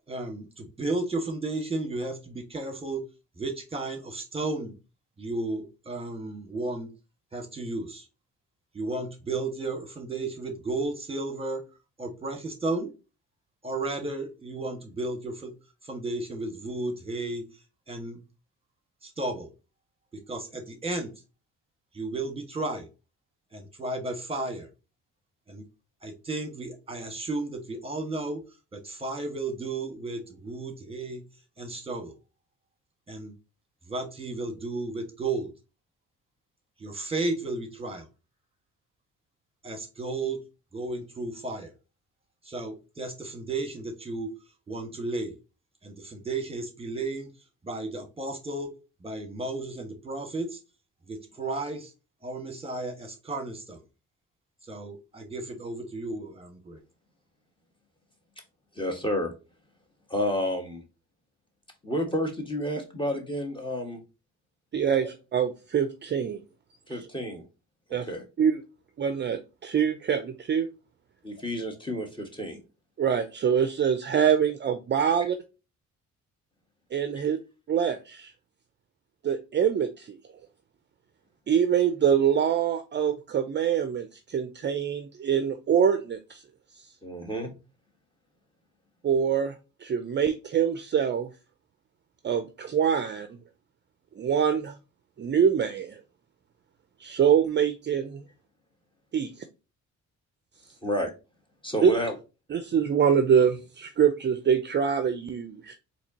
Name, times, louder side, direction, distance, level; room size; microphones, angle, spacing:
voice 1, 0.1-3.0 3.4-4.7 5.2-6.9 7.3-8.1 8.7-11.6 12.0-12.9 13.6-15.5 15.8-17.4 17.9-18.2 19.0-19.5 20.3-21.1 21.9-22.9 23.5-24.7 25.5-25.6 26.0-28.4 28.7-31.2 31.6-32.1 33.1-33.3 33.9-35.5 36.8-38.1 39.6-40.4 40.7-41.7 42.4-44.3 44.7-45.4 45.8-47.3 47.6-48.7 49.0-50.6 51.1-51.9 52.2-53.8 54.6-56.8, right 2 dB, 20° right, 1.3 m, -33 dB
voice 2, 58.7-59.3 60.1-60.8 61.8-64.0 66.9-67.4 68.0-68.3 71.2-72.6 87.0-87.5 100.8-101.1 101.6-102.2, equal, 15° left, 1.3 m, -30 dB
voice 3, 64.7-66.4 67.9-68.1 68.4-68.6 69.0-70.7 73.0-75.4 76.9-77.4 77.7-78.3 79.2-80.2 81.5-86.4 89.0-89.5 89.8-91.3 92.2-93.3 94.2-94.7 95.2-96.0 97.0-98.2 99.1-99.3 101.8-101.9 102.5-105.7, right 8 dB, 35° right, 0.5 m, -24 dB
4.2 x 2.9 x 2.6 m
cardioid pair, 90°, 30 cm